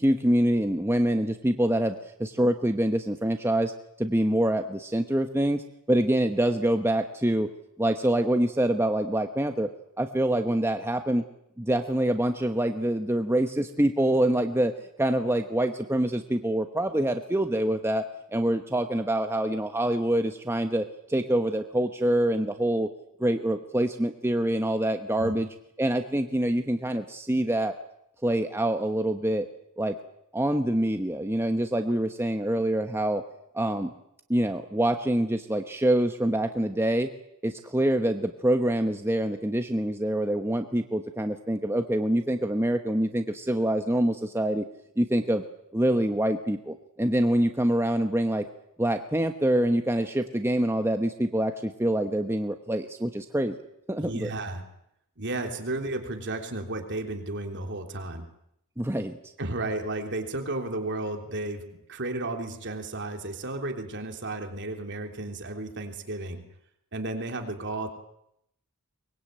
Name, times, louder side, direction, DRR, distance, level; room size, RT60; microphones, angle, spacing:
voice 1, 0.0-1.9 2.2-3.7 4.0-5.6 5.9-7.5 7.8-9.7 10.0-11.2 11.6-14.7 15.0-18.1 18.3-22.9 23.2-25.5 25.8-27.7 28.2-29.5 29.8-29.9 30.3-33.2 33.5-33.9 34.3-37.1 37.4-44.7 45.0-45.4 45.7-48.4 48.8-53.5 53.9-54.3 58.8-59.2, right 1 dB, 10° right, 6 dB, 1.1 m, -25 dB
voice 2, 54.0-54.6 55.2-58.2 59.4-66.4 66.9-67.9, right 2 dB, 55° right, 5 dB, 3.1 m, -33 dB
23.5 x 21.0 x 8.8 m, 0.77 s
head